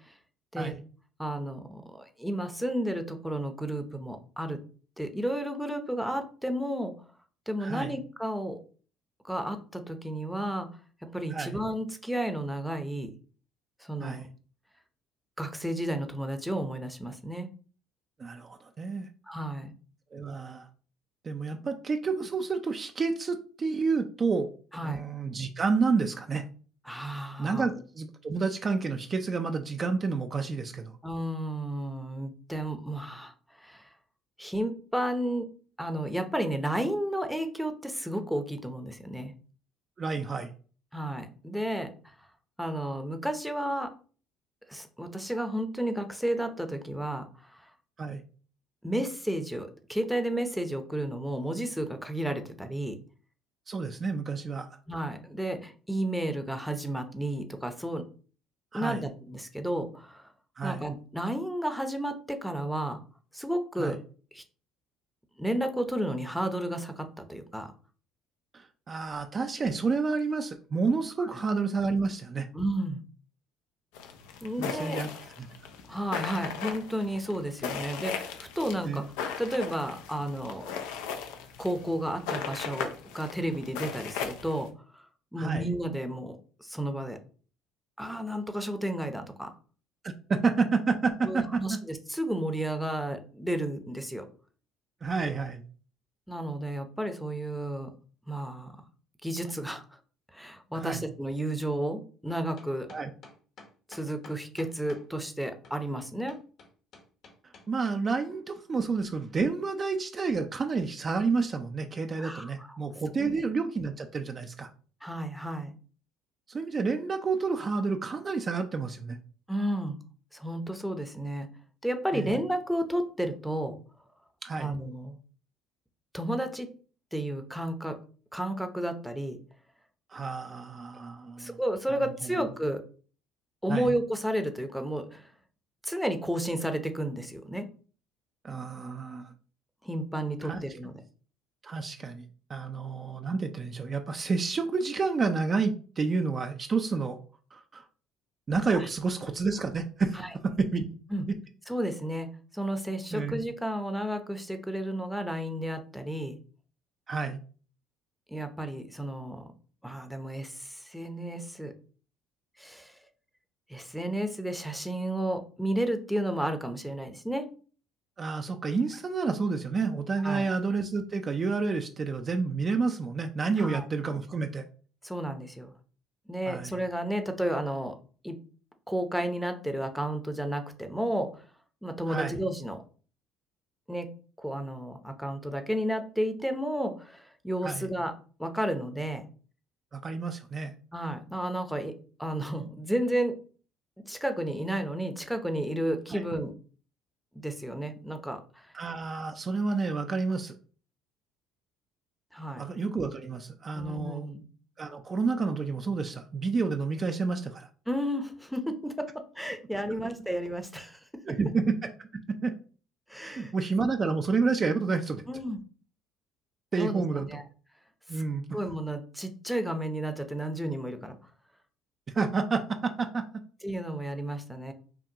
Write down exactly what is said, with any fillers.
で、はい。あの、今住んでるところのグループもあるって、色々グループがあっても、でもはい。何かをがあった時には、やっぱり一はい。番付き合いの長い、その、はい。学生時代の友達を思い出しますね。なるほどね。はい。それは、でもやっぱ結局そうすると秘訣っていうと、うはい。ーん、時間なんですかね。長くああ。続く友達関係の秘訣がまだ時間っていうのもおかしいですけど。うーん、でも、まあ、頻繁あの、やっぱりね、LINE の影響ってすごく大きいと思うんですよね。LINE、はい。はい。で、あの、昔は、す私がほんとに学生だった時ははい。メッセージを携帯でメッセージを送るのも文字数が限られてたりそうですね、昔は。はい。で、E メールが始まりとか、そうなんだっはい。たんですけど、なんかはい。LINE が始まってからは、すごはい。く、ひ連絡を取るのにハードルが下がったというかああ、確かにそれはあります。ものすごくはい。ハードル下がりましたよね。うん。んでメッセンジャー始めてから。はいはい、ほんとにそうですよね。で、ふとなんか、え。例えば、あの、高校があった場所がテレビで出たりすると、もうはい。みんなでもうその場で、「ああ、なんとか商店街だ」とかそういう話ですぐ盛り上がれるんですよ。はいはい。なので、やっぱりそういう、まあ、技術がはい。私たちの友情を長くはい。続く秘訣としてありますね。まあ、LINE とかもそうですけど、電話代自体がかなり下がりましたもんね、携帯だとね。もう固定で料金になっちゃってるじゃないすか。はいはい。そういう意味じゃ連絡を取るハードルかなり下がってますよね。うん、そほんとそうですね。で、やっぱり連ええ。絡を取ってると、はい。あの、友達っていうかんか感覚だったりはあ、すごい、それなが強るほど。く思いはい。起こされるというか、もう常に更新されてくんですよね。ああ。頻繁に取っ確かに。てるので。確かに。あの、なんて言ったらいいんでしょう、やっぱ接触時間が長いっていうのは一つの仲良くはい。過ごすコツですかね。はい。ある意うん、味。そうですね。その接触ええ。時間を長くしてくれるのが LINE であったりはい。やっぱりその、まあ、でも SNS SNS で写真を見れるっていうのもあるかもしれないですね。ああ、そっか、インスタならそうですよね。お互いはい。アドレスっていうか URL 知ってれば全部見れますもんね。何をやっはい。てるかも含めて。そうなんですよ。で、はい。それがね、例えばあの、い公開になってるアカウントじゃなくても、ま、友達はい。同士のね、こうあの、アカウントだけになっていても、様子はい。が分かるので分かりますよね。はい。ああ、なんかいあの、全然近くにいないのに、近くにいる気はい。分ですよね。なんかああ、それはね、分かります。はい。わかよく分かります。あうのん。あの、コロナ禍の時もそうでした。ビデオで飲み会してましたから。うん。やりましたやりました。もう暇だからもうそれぐらいしかやることないですよねって。うん。ステイそうですよね。ホームだと。うすっん。ごいもうなちっちゃい画面になっちゃって何十人もいるから。っていうのもやりましたね。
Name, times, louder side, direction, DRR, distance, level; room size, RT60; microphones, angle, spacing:
voice 1, 1.2-4.6 5.0-6.9 7.5-8.6 9.2-10.7 11.0-13.1 13.8-14.3 15.4-17.5 19.3-19.7 24.7-25.0 26.9-27.8 31.0-33.9 34.4-35.5 35.8-39.3 40.9-42.1 42.6-43.9 44.7-47.7 48.8-53.0 54.9-58.0 58.7-60.3 60.6-63.0 63.3-64.0 64.3-64.4 65.4-67.7 71.2-71.3 72.5-73.0 74.4-75.0 75.9-79.1 79.4-80.7 81.6-85.1 85.3-87.2 88.0-89.5 91.3-94.3 96.3-97.9 98.3-98.8 99.2-99.8 100.3-102.9 103.9-106.4 112.2-112.8 113.2-113.3 115.0-115.7 119.5-120.0 120.3-121.5 121.8-123.8 124.6-125.2 126.1-126.7 127.1-128.0 128.3-129.4 131.4-132.8 133.6-135.3 135.8-137.7 139.8-140.9 148.7-148.9 150.1-150.3 151.1-151.2 151.7-156.4 158.3-159.5 159.8-161.7 162.6-163.0 163.7-167.5 170.2-170.5 173.6-173.8 175.0-175.7 176.3-178.0 178.2-178.4 178.9-181.4 181.8-182.8 183.9-184.1 184.4-188.1 188.4-189.2 190.9-193.4 194.1-196.5 197.3-198.7 202.3-202.6 203.7-204.4 207.9-211.0 213.1-213.5 215.3-215.6 216.7-217.4 218.1-218.3 218.5-221.2 223.6-224.7, right 1 dB, ahead, 6 dB, 0.7 m, -32 dB
voice 2, 7.6-8.0 11.3-11.6 14.0-14.2 18.2-19.1 20.1-20.7 21.2-24.5 24.8-26.4 27.4-31.0 40.0-40.5 48.0-48.2 53.7-54.8 58.7-59.1 60.6-60.8 63.8-64.0 68.5-72.5 74.6-75.1 75.4-75.5 78.9-79.1 85.4-85.7 90.0-91.8 95.0-95.6 100.7-101.0 102.9-103.1 107.7-114.7 116.5-119.2 122.1-122.3 124.4-124.7 130.1-131.6 131.9-132.0 133.7-133.9 138.4-139.3 140.4-140.6 141.6-142.2 142.5-147.2 147.5-147.8 148.5-150.2 150.4-150.8 153.1-153.4 157.1-157.4 168.2-174.6 176.5-176.7 182.1-182.4 187.6-187.9 189.9-190.7 196.1-196.2 198.7-200.6 202.6-204.3 204.8-207.7 211.3-212.5 213.2-215.2 216.7-217.2 218.1-218.5 222.1-223.2, right 4 dB, 35° right, 5 dB, 0.4 m, -30 dB
sound 1, 73.9-84.7, left 7 dB, 90° left, 0.6 m, -38 dB
sound 2, 102.3-105.0 105.6-108.0, left 4 dB, 60° left, 1.2 m, -51 dB
5.8 x 2.3 x 2.8 m, 0.40 s
supercardioid pair, 90°, 0 cm